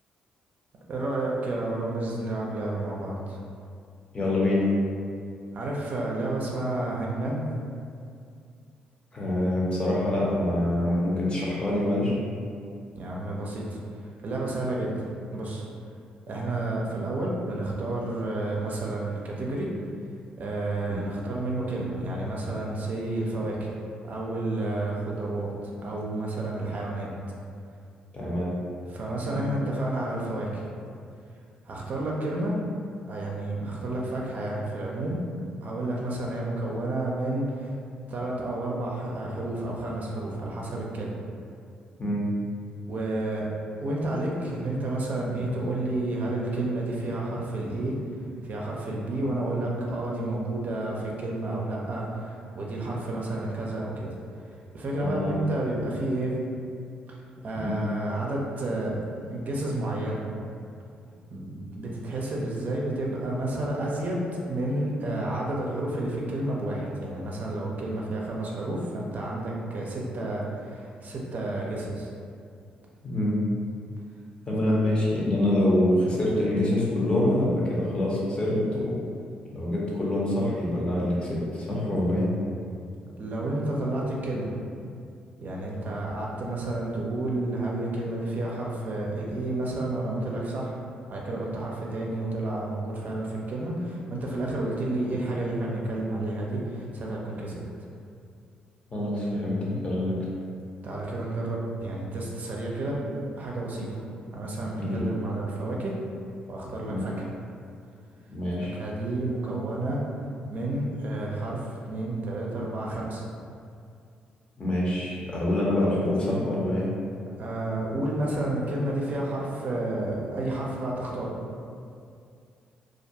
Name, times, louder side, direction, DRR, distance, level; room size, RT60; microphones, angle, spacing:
voice 1, 0.9-3.4 5.5-7.5 12.9-13.8 14.2-15.1 15.3-15.7 16.3-19.7 20.4-23.7 24.0-27.1 28.9-30.7 31.6-32.6 33.1-35.2 35.6-37.7 38.1-41.1 42.9-43.5 43.8-48.0 48.4-54.1 54.7-56.4 57.1-60.2 61.3-72.1 74.7-74.8 83.2-84.5 85.4-90.7 91.1-97.6 100.8-104.0 104.3-106.0 106.5-107.3 108.6-110.0 110.5-113.2 117.4-121.3, right 2 dB, 55° right, -3 dB, 0.5 m, -30 dB
voice 2, 4.1-4.7 9.1-12.1 20.9-21.0 28.1-28.5 29.3-29.4 42.0-42.2 55.0-55.4 57.6-57.8 73.0-73.4 74.5-79.0 79.5-82.3 98.9-100.2 104.8-105.1 106.9-107.0 108.3-108.7 114.6-116.9, left 1 dB, 30° left, -5 dB, 0.8 m, -25 dB
2.3 x 2.2 x 2.7 m, 2.3 s
supercardioid pair, 60°, 3 cm